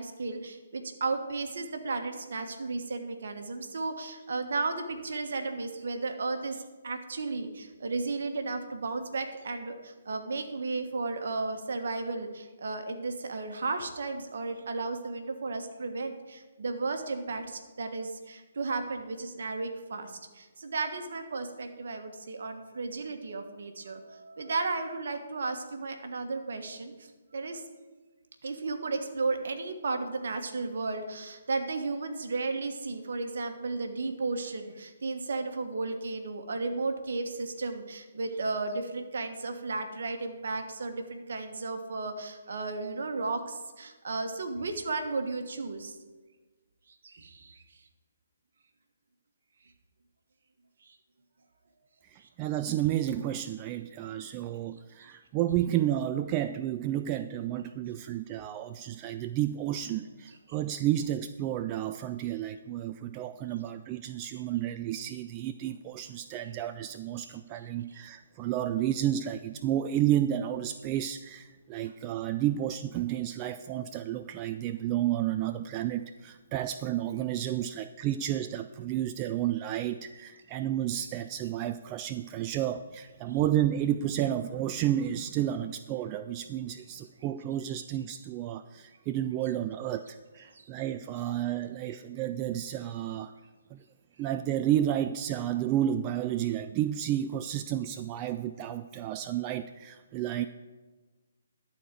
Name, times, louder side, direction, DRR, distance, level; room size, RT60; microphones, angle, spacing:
voice 1, 0.0-26.9 27.3-27.6 28.4-45.9 46.9-47.6 50.9-51.0 52.2-52.3 55.0-55.1 67.9-68.0 90.5-90.7, right 3 dB, 65° right, 6 dB, 1.3 m, -34 dB
voice 2, 52.1-93.3 93.7-93.8 94.2-100.5, right 11 dB, 25° right, 10 dB, 0.3 m, -31 dB
12.0 x 4.3 x 7.5 m, 1.3 s
figure-of-eight pair, 140°, 0 cm